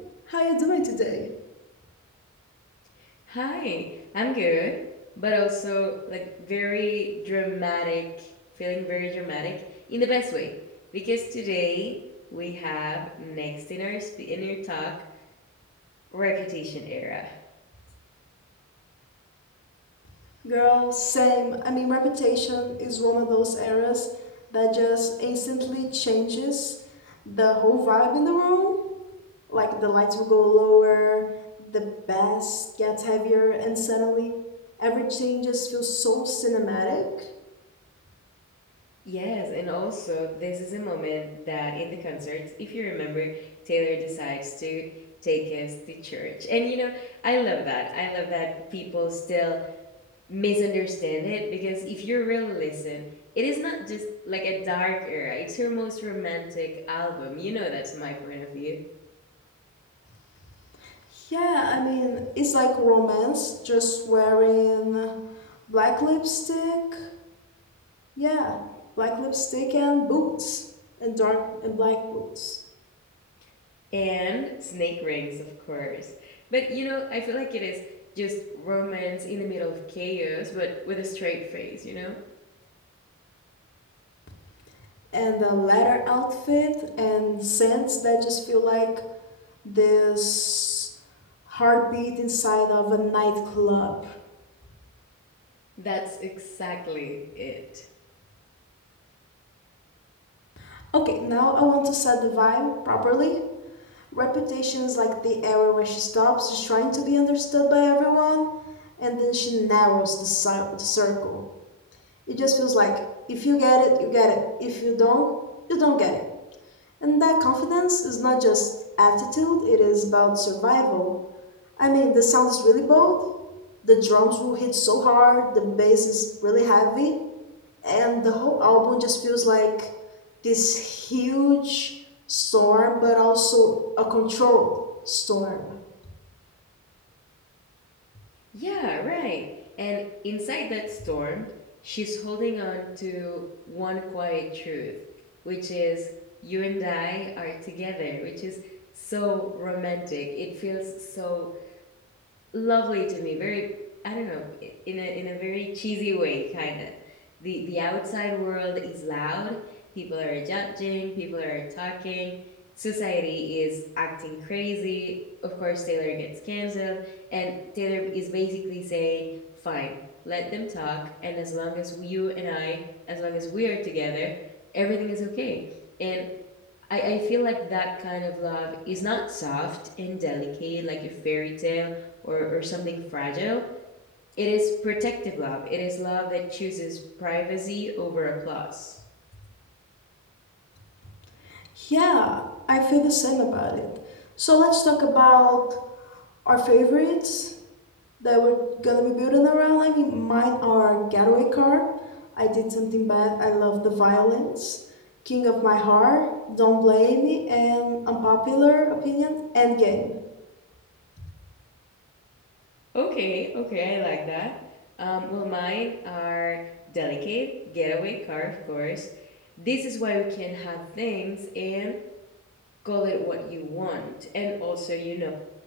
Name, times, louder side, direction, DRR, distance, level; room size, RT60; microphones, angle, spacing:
voice 1, 0.3-1.2 20.4-24.0 24.5-26.7 27.3-28.8 29.5-31.2 31.6-34.3 34.8-37.0 61.3-65.1 65.7-67.1 68.2-68.6 69.0-70.6 71.0-72.6 85.1-86.7 87.0-88.9 89.6-90.9 91.5-94.1 100.7-103.4 104.1-108.4 109.0-111.4 112.3-112.9 113.3-115.3 115.7-116.2 117.0-118.7 119.0-121.1 121.8-123.2 123.8-127.1 127.8-129.9 130.4-131.9 132.3-134.7 135.1-135.7 191.8-192.4 192.7-193.9 194.4-195.6 196.5-197.5 198.2-201.8 202.4-204.8 205.3-206.2 206.5-210.1, left 2 dB, 60° left, -1 dB, 2.8 m, -21 dB
voice 2, 3.3-4.8 5.2-8.3 8.6-10.5 10.9-12.0 12.3-15.0 16.1-17.4 39.0-44.9 45.2-49.7 50.3-53.0 53.4-58.8 73.9-77.8 78.1-82.2 95.8-97.8 138.5-139.5 139.8-141.5 141.8-144.9 145.4-146.1 146.4-151.5 152.5-153.7 154.0-159.6 159.9-162.3 162.8-169.3 169.6-170.0 170.2-174.4 174.7-175.6 176.0-176.3 176.9-183.6 184.4-189.0 212.9-214.6 215.0-216.6 216.9-219.1 219.6-222.0 222.8-225.3, left 2 dB, 40° left, -3 dB, 1.4 m, -29 dB
10.5 x 10.5 x 7.1 m, 1.0 s
head